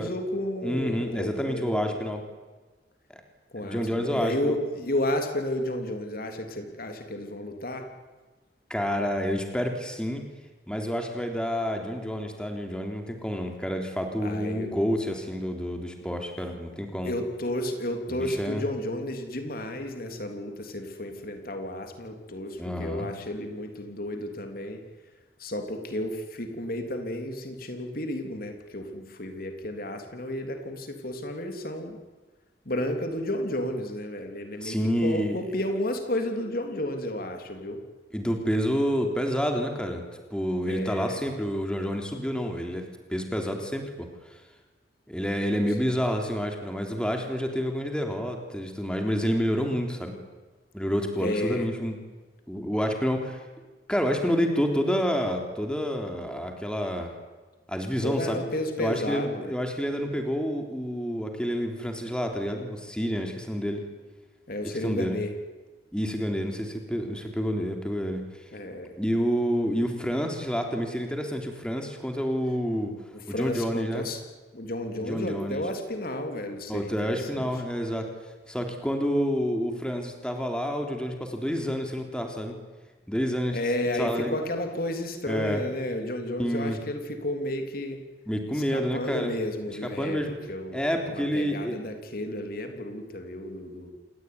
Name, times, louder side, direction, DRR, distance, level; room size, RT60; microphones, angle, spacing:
voice 1, 0.0-2.0 3.5-7.9 14.2-14.7 17.0-24.8 25.4-32.0 32.6-34.8 35.0-37.8 40.7-41.2 51.2-51.7 58.0-59.5 64.5-65.3 68.5-68.9 73.3-74.2 74.5-77.5 83.5-88.0 88.7-90.8 91.1-93.9, left 1 dB, 55° left, 5 dB, 3.2 m, -32 dB
voice 2, 0.6-2.2 3.6-4.6 8.7-10.2 10.7-17.1 18.1-18.6 22.6-23.1 34.6-35.4 38.1-40.0 40.3-44.1 44.3-44.4 45.1-50.1 50.7-52.0 52.5-53.4 53.9-57.1 57.7-58.4 58.8-63.8 64.6-65.2 65.9-68.2 69.0-72.9 73.3-74.0 75.0-75.6 76.7-78.1 78.5-82.6 83.1-83.6 84.0-84.4 85.3-85.6 86.4-86.8 88.3-89.3 89.7-90.3 90.7-91.8, equal, 5° left, 3 dB, 3.5 m, -28 dB
28.0 x 21.0 x 9.6 m, 1.2 s
head